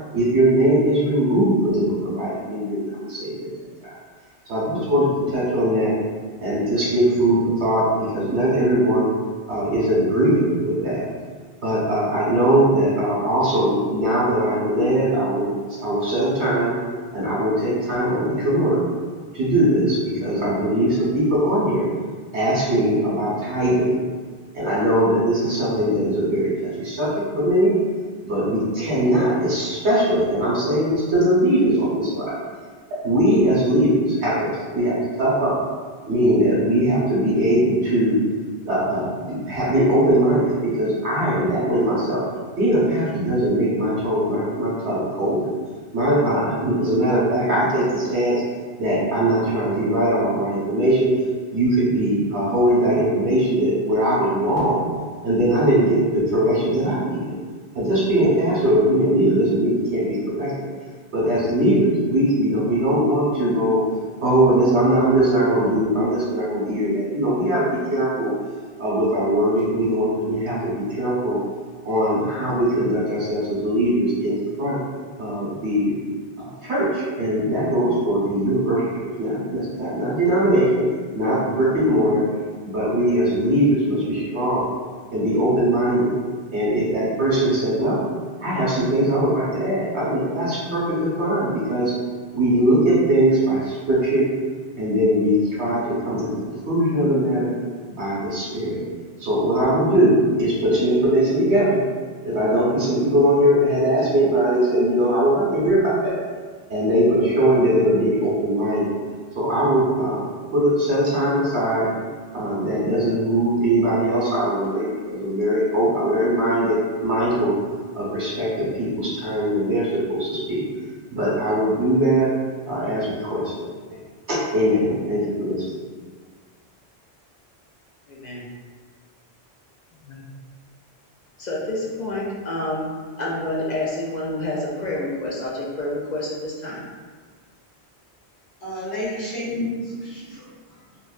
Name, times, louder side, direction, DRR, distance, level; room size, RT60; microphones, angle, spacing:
voice 1, 0.1-3.5 4.5-5.9 6.4-9.1 9.5-11.0 11.6-16.7 17.1-18.8 19.3-21.9 22.3-23.9 24.5-26.5 26.8-27.7 28.2-32.3 32.9-35.6 36.1-38.2 38.6-42.2 42.5-45.4 45.9-48.4 48.8-51.1 51.5-54.8 55.2-57.3 57.7-60.5 61.1-63.8 64.2-68.3 68.8-71.4 71.8-74.8 75.2-75.9 76.4-80.8 81.1-82.2 82.6-84.7 85.1-86.1 86.5-88.0 88.4-91.9 92.3-94.3 94.8-96.3 96.7-97.5 97.9-98.8 99.2-101.8 102.2-106.2 106.7-108.9 109.3-110.2 110.5-111.9 112.3-117.5 117.9-120.6 121.1-122.3 122.7-123.6 124.3-125.6, right 1 dB, 85° right, -8 dB, 1.7 m, -20 dB
voice 2, 128.1-128.4 130.0-130.2 131.4-132.9 133.2-136.8, left 1 dB, 50° left, -4 dB, 0.6 m, -28 dB
voice 3, 138.6-141.0, left 1 dB, 90° left, -10 dB, 1.7 m, -31 dB
4.0 x 2.4 x 2.5 m, 1.5 s
omnidirectional pair, 1.1 m